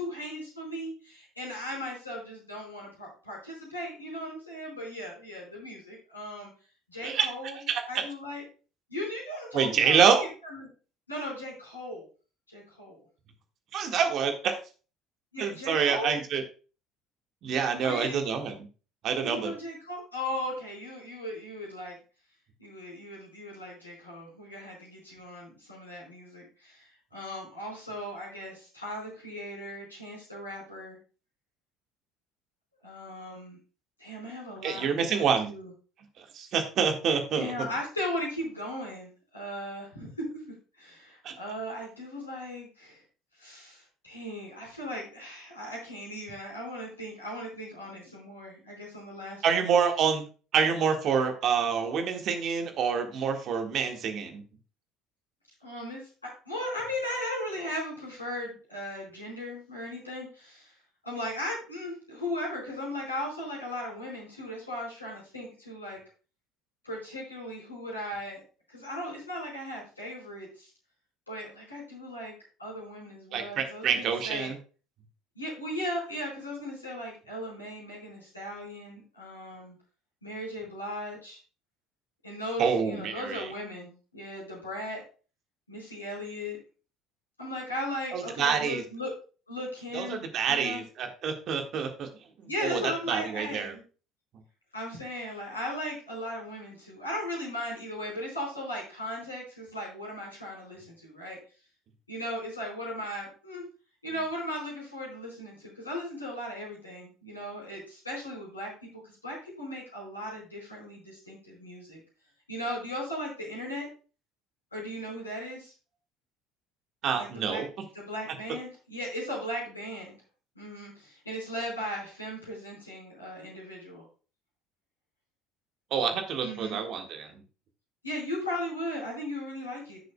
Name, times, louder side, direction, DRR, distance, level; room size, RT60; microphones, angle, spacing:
voice 1, 0.0-6.5 6.9-8.4 8.9-10.1 10.5-10.7 11.1-12.1 12.5-13.0 15.3-16.1 17.8-18.2 19.2-22.0 22.6-31.0 32.8-33.6 34.0-35.7 37.1-43.0 43.4-49.7 55.6-60.7 61.0-66.0 66.8-68.4 68.7-70.7 71.3-72.3 72.6-74.5 75.3-79.7 80.2-81.4 82.2-85.0 85.7-86.6 87.4-89.1 89.5-90.2 90.5-90.8 92.4-93.8 94.7-101.4 102.1-103.6 104.0-108.7 109.0-112.0 112.5-113.9 114.7-115.7 117.1-117.6 117.9-120.2 120.5-124.0 126.4-126.8 128.0-130.0, left 1 dB, 85° left, -3 dB, 4.5 m, -37 dB
voice 2, 7.7-8.0 9.5-10.2 13.7-14.5 15.4-16.4 17.4-18.7 19.0-19.6 34.6-35.5 36.2-37.5 41.2-41.3 49.4-50.2 50.5-54.4 73.3-74.6 82.6-83.5 88.1-88.8 89.9-92.1 92.4-92.8 93.1-93.7 117.0-117.7 125.9-127.3, right 6 dB, 45° right, 5 dB, 1.7 m, -27 dB
16.0 x 6.7 x 2.3 m, 0.36 s
figure-of-eight pair, 60°, 0 cm